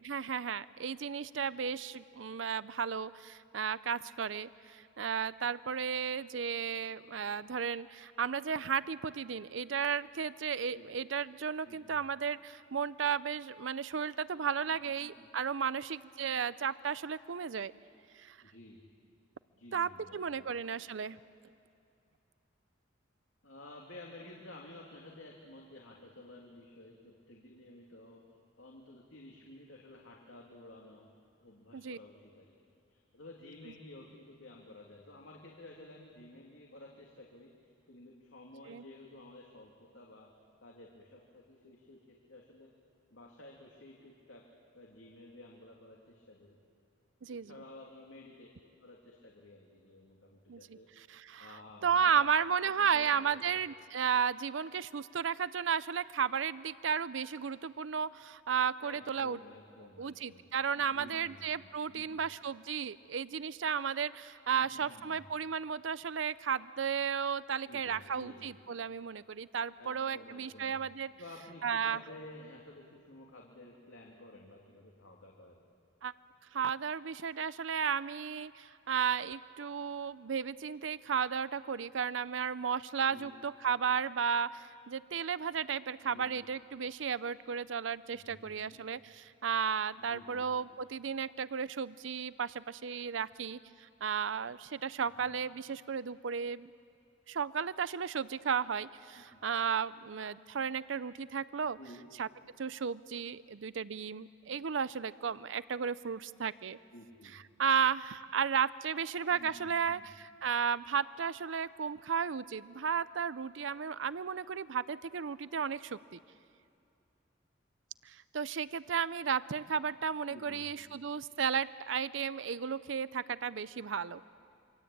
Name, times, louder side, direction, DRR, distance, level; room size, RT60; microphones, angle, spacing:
voice 1, 0.0-17.7 18.2-18.4 19.7-21.2 31.7-32.0 38.7-38.8 47.2-47.5 50.5-50.6 51.1-51.5 51.8-59.4 60.0-71.1 71.6-72.0 76.0-76.1 76.5-96.7 97.3-101.8 102.2-102.3 102.6-106.8 107.6-116.2 118.0-124.2, right 7 dB, 80° right, 17 dB, 0.6 m, -34 dB
voice 2, 11.6-12.0 14.7-15.3 18.4-18.9 19.5-20.6 23.4-28.2 28.6-31.1 31.4-32.5 32.9-40.3 40.6-42.7 43.1-44.4 44.7-46.6 47.3-48.5 48.8-50.9 51.4-52.3 52.6-53.8 58.8-62.2 64.5-65.3 67.7-68.5 69.8-70.8 71.2-75.6 83.1-83.4 86.0-86.4 88.1-88.8 90.0-90.5 95.0-95.3 99.1-99.4 101.8-102.1 106.9-107.4 109.3-110.1 120.3-120.9, left 1 dB, 90° left, -1 dB, 2.9 m, -53 dB
27.5 x 25.0 x 8.7 m, 2.5 s
head